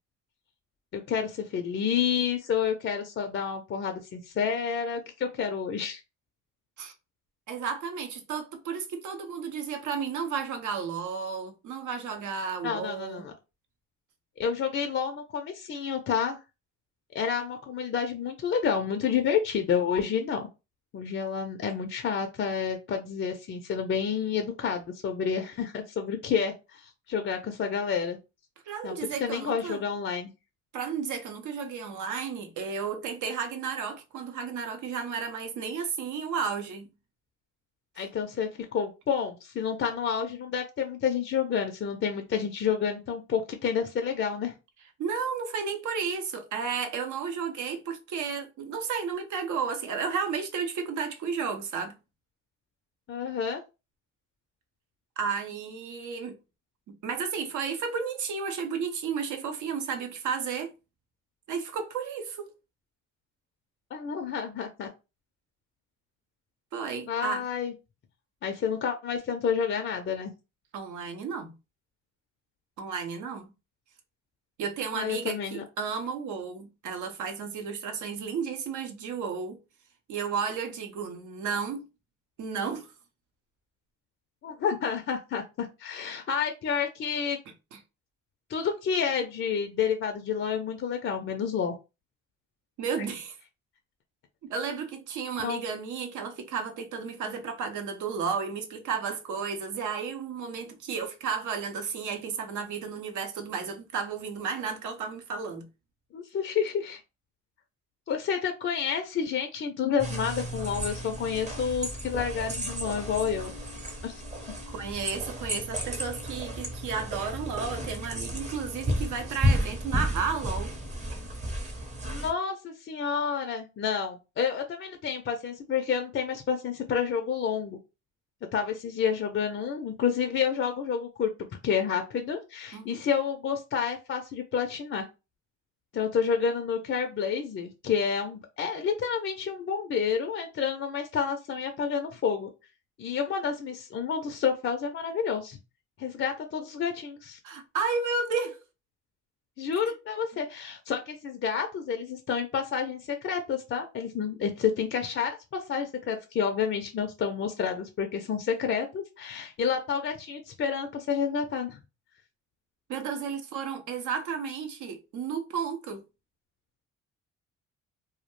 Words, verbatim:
Eu quero ser feliz ou eu quero só dar uma porrada sincera? O que que eu quero hoje? Exatamente, to to por isso que todo mundo dizia pra mim: "Não vai jogar LOL, não vai jogar Não, não, não, não, WoW". não. Eu joguei LOL no comecinho, tá? Era uma comunidade muito legal, muito divertida. Hoje não. Hoje ela é muito chata, é, pode dizer assim, sendo bem educada sobre, sobre o que é jogar com essa galera. Pra não Não, por isso dizer que eu que eu nem gosto de nunca jogar online. pra não dizer que eu nunca joguei online, eu tentei Ragnarok quando o Ragnarok já não era mais nem assim o auge. Aí então você ficou, bom, se não tá no auge, não deve ter muita gente jogando. Se não tem muita gente jogando, então o pouco que tem deve ser legal, né? Não, não foi nem por isso. É, eu não joguei porque, não sei, não me pegou. Assim, eu realmente tenho dificuldade com os jogos, sabe? Aham. Aí. Mas assim, foi, foi bonitinho, achei bonitinho, achei fofinho, não sabia o que fazer. Aí ficou por isso. Foi. Ah, Ai, aí você nunca mais tentou jogar nada, né? online não. Online não. Eu tenho uma Ah, eu amiga também que não. ama o WoW. Ela faz umas ilustrações lindíssimas de WoW. E eu olho e eu digo, não, não. Ai, pior que tudo que é de derivado de LoL é muito legal, menos LoL. Meu Deus. Eu lembro que tinha uma Não. amiga minha que ela ficava tentando me fazer propaganda do LoL e me explicava as coisas. E aí, um momento que eu ficava olhando assim, aí pensava na vida, no universo e tudo mais, eu não tava ouvindo mais nada que ela tava me falando. Você ainda conhece gente entusiasmada com LoL? Eu só conheço os que largaram de mão, igual eu. Conheço, conheço as pessoas que, que, que adoram LoL. Eu tenho uma amiga, inclusive, que vai pra evento narrar LoL. Nossa senhora! Não, eu, eu também não tenho paciência porque eu não tenho mais paciência pra jogo longo. Eu tava esses dias jogando um, inclusive eu jogo jogo curto porque é rápido e Uhum. se eu gostar é fácil de platinar. Então eu tô jogando no Blaze, que é um é literalmente um bombeiro entrando numa instalação e apagando fogo. E uma das miss... um dos troféus é maravilhoso. Resgata todos os gatinhos. Ai, meu Deus! Juro pra você. Só que esses gatos, eles estão em passagens secretas, tá? Eles não... Você tem que achar as passagens secretas, que obviamente não estão mostradas porque são secretas. E lá tá o gatinho te esperando pra ser resgatado. Meu Deus, eles foram exatamente no ponto.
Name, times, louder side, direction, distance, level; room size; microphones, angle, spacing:
voice 1, 0.9-6.0 12.6-13.3 14.4-16.4 17.1-20.5 20.9-28.2 28.8-30.3 38.0-44.5 53.1-53.6 63.9-64.9 67.1-67.7 68.4-70.3 74.9-75.6 84.4-87.4 88.5-91.8 95.4-95.6 106.1-107.0 108.1-113.5 114.0-114.2 122.0-127.8 128.5-131.3 131.6-135.1 135.9-142.5 143.0-145.6 146.0-147.4 149.6-161.8, left 7 dB, 45° left, 0.4 m, -29 dB
voice 2, 7.5-13.2 28.7-29.8 30.7-36.9 45.0-52.0 55.2-56.4 56.9-60.7 61.5-62.5 66.7-67.4 70.7-71.5 72.8-73.5 74.6-79.6 80.1-81.9 82.4-82.9 87.7-87.8 92.8-93.3 94.5-105.6 114.7-120.7 132.7-133.0 147.4-148.6 162.9-166.0, right 6 dB, 75° right, 0.7 m, -33 dB
sound 1, 110.0-122.3, equal, 25° right, 0.6 m, -33 dB
2.3 x 2.1 x 2.9 m
cardioid pair, 90°, 30 cm